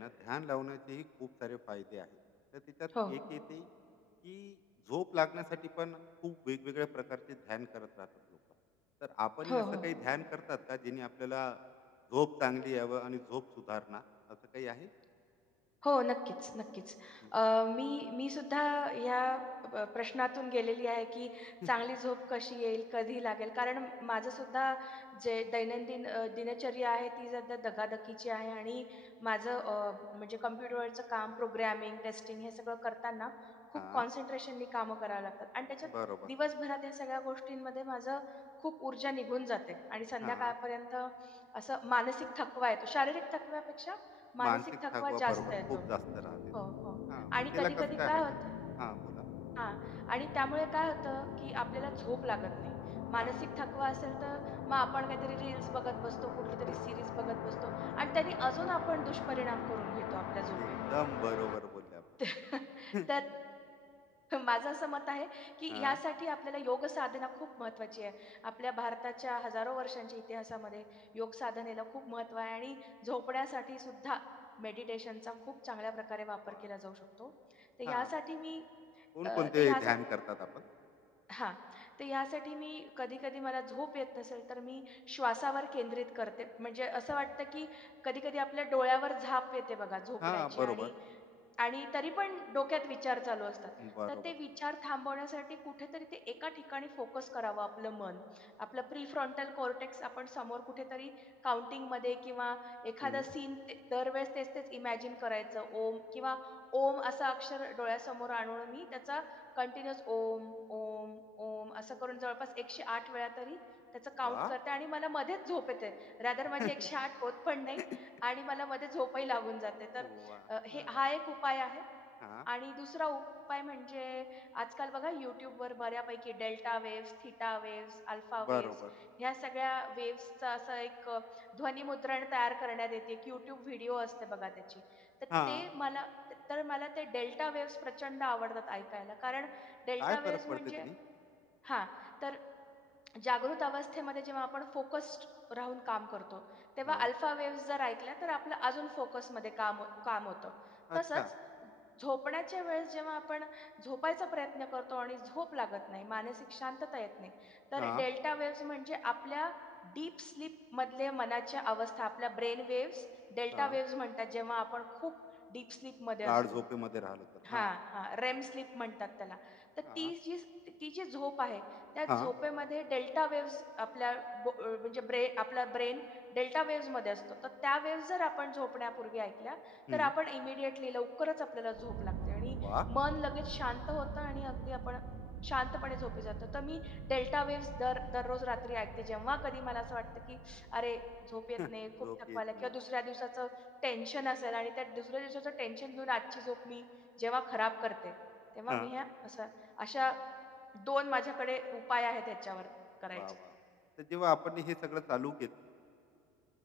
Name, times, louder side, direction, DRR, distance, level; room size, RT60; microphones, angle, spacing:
voice 1, 0.0-2.1 2.8-3.6 4.2-4.6 4.9-5.4 5.8-7.2 7.5-8.1 9.2-11.6 12.1-13.4 13.7-14.0 14.5-14.9 33.7-34.0 35.9-36.3 40.2-40.5 44.4-44.6 44.9-45.4 45.9-46.4 47.1-47.7 48.0-48.2 48.8-49.2 53.2-53.4 56.7-56.8 60.6-62.0 62.9-63.1 65.7-65.9 76.5-76.6 77.9-78.1 79.1-80.2 90.2-90.9 93.8-94.2 103.0-103.2 114.3-114.5 116.6-116.7 120.0-120.4 120.8-120.9 122.2-122.5 128.5-128.9 135.3-135.6 140.0-140.6 140.8-141.0 146.9-147.1 150.9-151.3 157.8-158.0 163.5-163.7 166.2-167.3 167.5-167.7 169.9-170.1 172.1-172.3 179.9-180.1 182.6-182.9 191.6-191.7 192.0-192.7 198.7-198.9 203.1-203.5 204.1-205.5, left 11 dB, 35° left, 18 dB, 0.5 m, -37 dB
voice 2, 9.4-9.8 15.8-33.3 33.7-35.9 36.2-38.2 38.6-44.0 44.3-44.6 45.0-45.9 46.5-47.0 47.3-48.5 49.6-52.7 53.1-60.8 62.2-63.2 64.3-67.3 67.6-72.8 73.0-74.2 74.6-75.3 75.6-77.3 77.6-78.6 79.2-79.9 81.3-90.9 91.6-93.7 94.1-103.6 103.9-106.4 106.7-109.2 109.6-113.6 114.2-121.8 122.5-123.2 123.5-128.7 129.2-134.5 135.5-136.1 136.5-140.9 141.6-142.4 143.1-145.2 145.5-146.4 146.8-150.5 150.9-151.2 151.6-159.5 159.8-163.0 163.3-165.1 165.5-166.3 167.4-169.6 170.0-170.4 170.8-171.6 171.9-176.0 176.3-177.2 177.6-185.0 185.4-191.0 191.3-191.9 192.3-193.5 193.8-196.8 197.2-198.1 198.5-199.5 199.8-200.2 200.7-202.7 203.0-203.2, left 2 dB, 10° left, 9 dB, 1.2 m, -38 dB
sound 1, 45.3-61.6, left 13 dB, 65° left, 0.8 m, -42 dB
sound 2, 181.7-191.3, right 6 dB, 70° right, 2.4 m, -43 dB
29.5 x 24.0 x 6.0 m, 2.6 s
cardioid pair, 145°, 8 cm